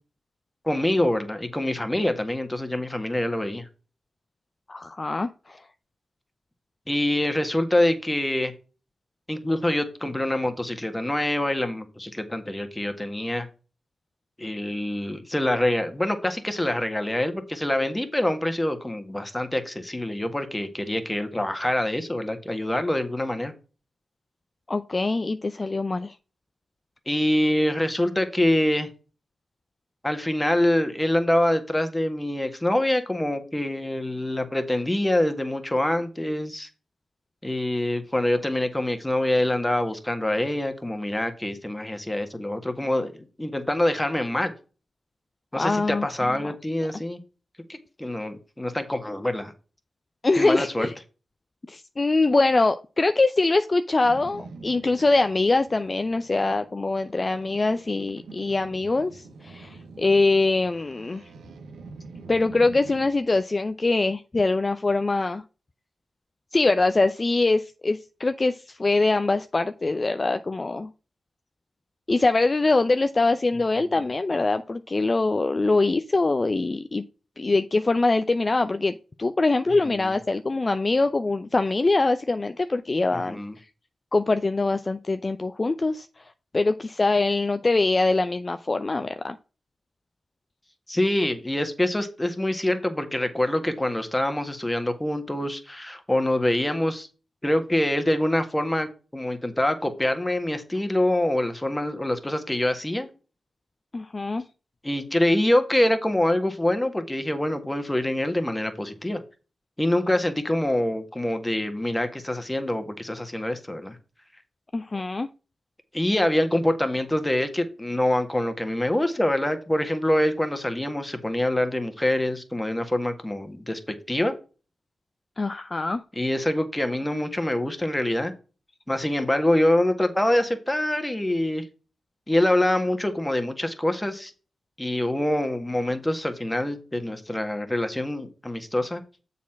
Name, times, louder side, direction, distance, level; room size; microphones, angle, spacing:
voice 1, 0.7-3.7 6.9-8.5 9.3-13.5 14.4-23.5 27.1-28.9 30.0-36.7 37.4-44.5 45.5-47.2 47.7-49.5 50.4-50.9 79.8-80.1 83.1-83.5 90.9-97.1 97.4-103.1 104.8-109.2 109.8-114.0 115.9-124.3 126.2-128.3 128.9-131.6 132.3-134.3 134.8-139.0, left 1 dB, 15° left, 1.7 m, -25 dB
voice 2, 4.7-5.6 24.7-26.1 45.5-46.5 50.2-50.9 51.7-61.2 62.3-65.4 66.5-70.9 72.1-77.0 77.4-78.9 79.2-83.7 84.1-86.2 86.5-89.4 103.9-104.4 114.7-115.3 125.4-126.0, left 3 dB, 40° left, 0.5 m, -23 dB
Boat Water vehicle, 54.0-63.1, right 4 dB, 85° right, 1.3 m, -46 dB
7.2 x 4.2 x 5.8 m
supercardioid pair, 40°, 0 cm